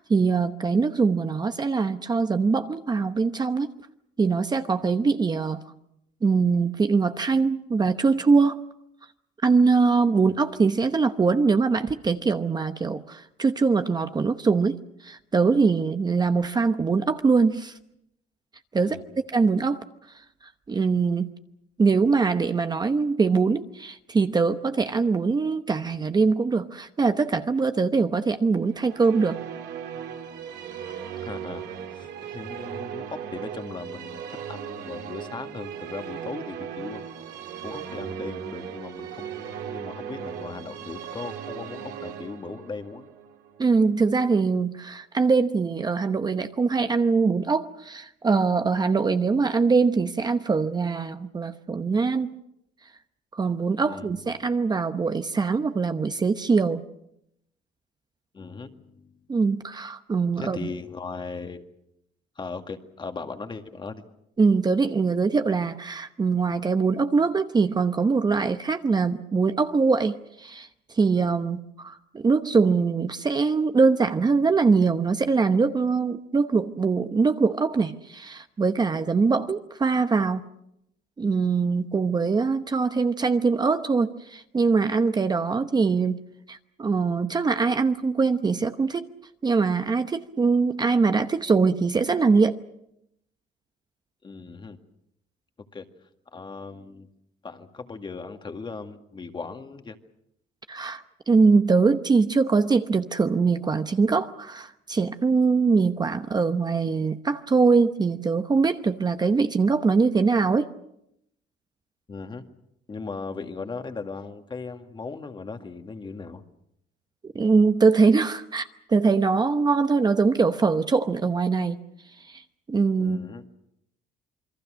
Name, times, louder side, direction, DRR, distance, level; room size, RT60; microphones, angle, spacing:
voice 1, 0.0-3.7 4.2-5.6 6.2-8.6 9.4-14.8 15.0-17.7 18.7-19.0 19.3-19.8 20.7-21.3 21.8-29.4 43.6-52.3 53.3-56.8 59.3-60.7 64.4-80.5 81.2-86.2 86.5-89.1 89.4-92.6 100.7-110.7 117.2-121.8 122.2-122.4 122.7-123.3, right 4 dB, 25° right, 9 dB, 0.9 m, -22 dB
Musical instrument, 28.7-44.1, right 8 dB, 90° right, 2.7 m, -37 dB
voice 2, 31.1-37.0 37.6-43.1 53.8-54.5 58.3-59.2 60.4-61.6 62.4-64.0 94.2-94.8 95.7-97.1 97.4-100.0 112.1-112.5 112.9-116.5 123.0-123.4, left 4 dB, 25° left, 6 dB, 2.0 m, -38 dB
28.0 x 22.5 x 6.4 m, 0.79 s
cardioid pair, 110°, 17 cm